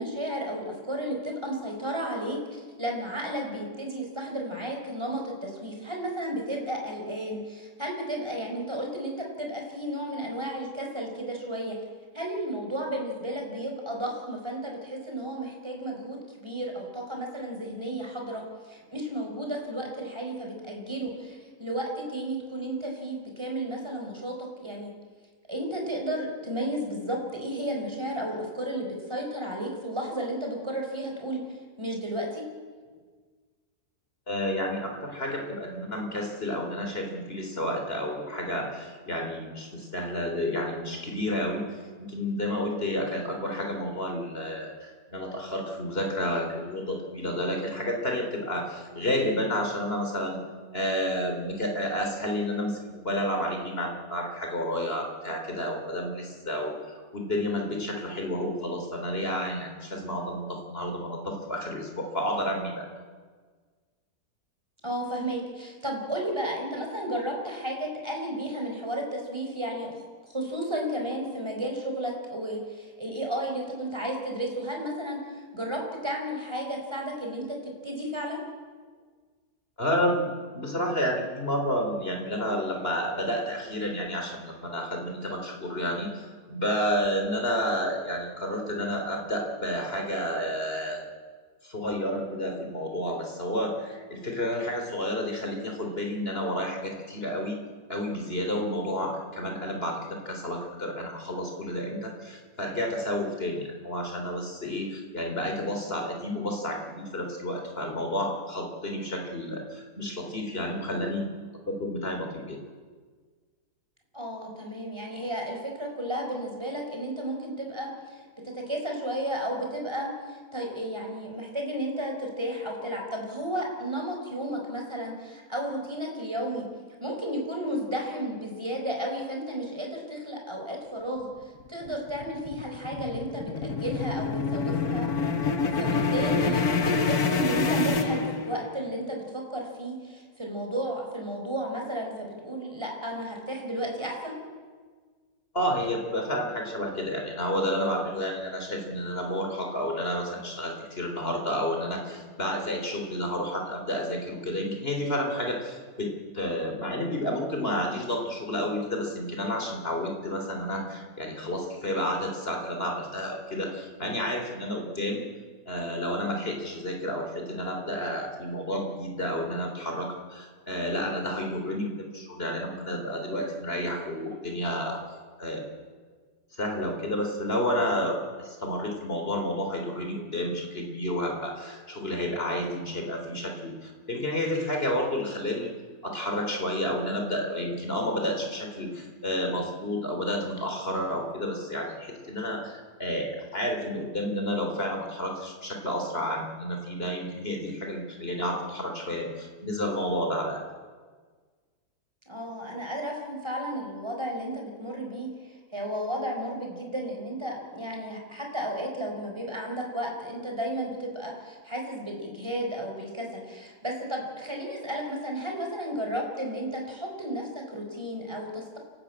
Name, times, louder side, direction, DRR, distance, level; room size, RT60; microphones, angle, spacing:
voice 1, 0.0-11.8 12.1-18.4 18.7-24.9 25.5-31.4 31.8-32.4 64.8-69.9 70.3-78.4 114.1-126.7 127.0-131.3 131.7-135.1 135.4-144.4 182.7-182.8 202.3-218.8, right 1 dB, 15° right, 1 dB, 4.6 m, -33 dB
voice 2, 34.3-50.4 50.7-62.9 79.8-91.1 91.6-97.6 97.9-111.3 111.7-112.6 145.5-165.3 165.7-175.0 175.4-175.6 176.6-185.7 186.0-200.6, equal, 35° left, 2 dB, 3.8 m, -30 dB
sound 1, 131.6-138.9, left 4 dB, 65° left, 1.9 m, -27 dB
29.5 x 12.5 x 8.7 m, 1.5 s
omnidirectional pair, 1.8 m